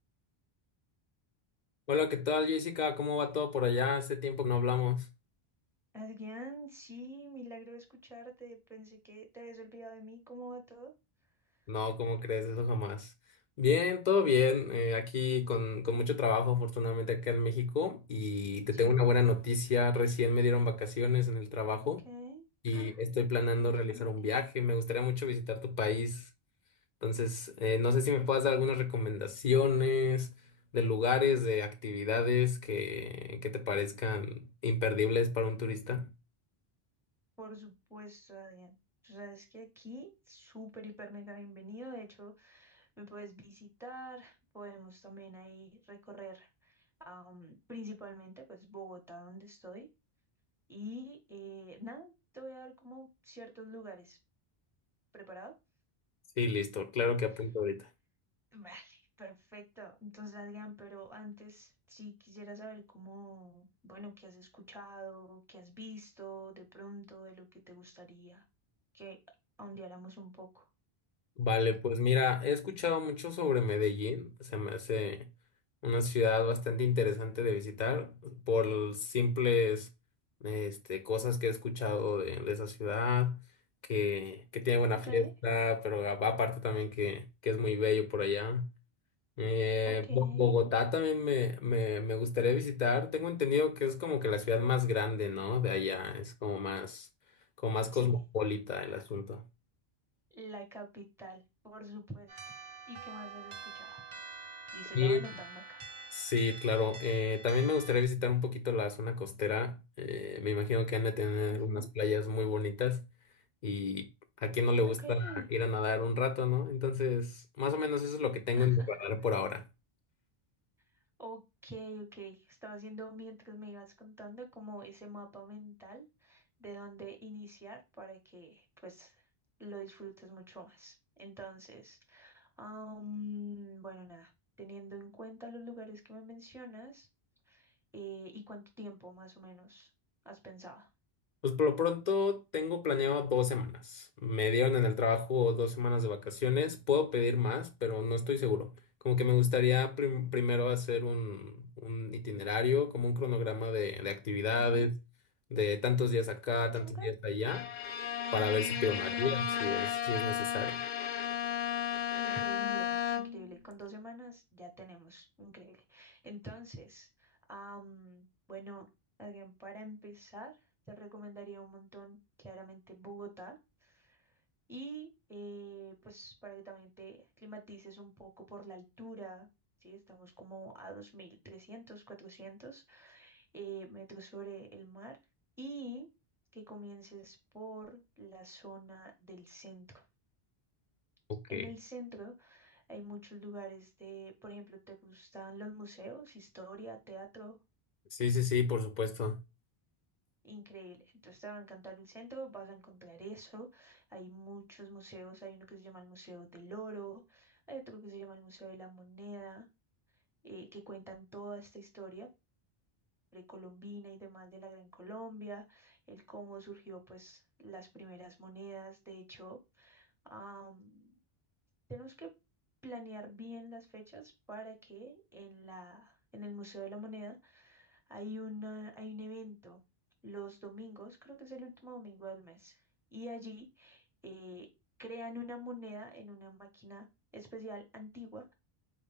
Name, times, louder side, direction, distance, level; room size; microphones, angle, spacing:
voice 1, 1.9-5.1 11.7-13.1 13.6-22.0 22.6-26.3 27.0-30.3 30.7-36.1 56.4-57.9 71.4-75.3 75.8-79.9 80.4-83.4 83.9-88.7 89.4-97.1 97.6-99.4 104.9-105.2 106.1-113.0 113.6-114.1 114.4-119.6 141.4-148.7 149.0-155.0 155.5-157.7 158.3-160.8 191.3-191.7 198.1-199.4, left 5 dB, 55° left, 0.5 m, -30 dB
voice 2, 5.9-10.9 18.7-18.9 22.0-22.4 22.7-23.0 23.6-24.3 37.4-38.8 39.0-49.9 50.7-54.2 55.1-55.5 58.5-68.4 68.9-69.2 69.6-70.7 84.9-85.3 89.9-90.5 97.9-98.2 98.9-99.0 100.3-102.6 102.9-104.0 104.7-105.8 111.5-111.9 114.8-115.5 118.6-119.0 121.2-129.2 129.6-134.3 134.6-137.1 137.5-139.9 140.2-140.9 154.7-154.9 156.7-157.1 158.9-159.3 162.2-168.8 169.2-170.5 170.9-174.2 174.7-179.5 179.8-185.2 185.6-186.1 186.5-190.0 191.5-197.6 200.4-209.7 210.4-212.3 213.3-221.1 221.9-222.3 222.8-229.8 230.2-232.8 233.1-234.7 235.0-237.1 237.3-238.5, right 1 dB, 5° right, 0.8 m, -47 dB
sound 1, 102.3-108.0, right 4 dB, 40° right, 0.5 m, -46 dB
Bowed string instrument, 157.4-163.5, left 9 dB, 85° left, 0.8 m, -34 dB
4.7 x 2.4 x 3.5 m
omnidirectional pair, 1.0 m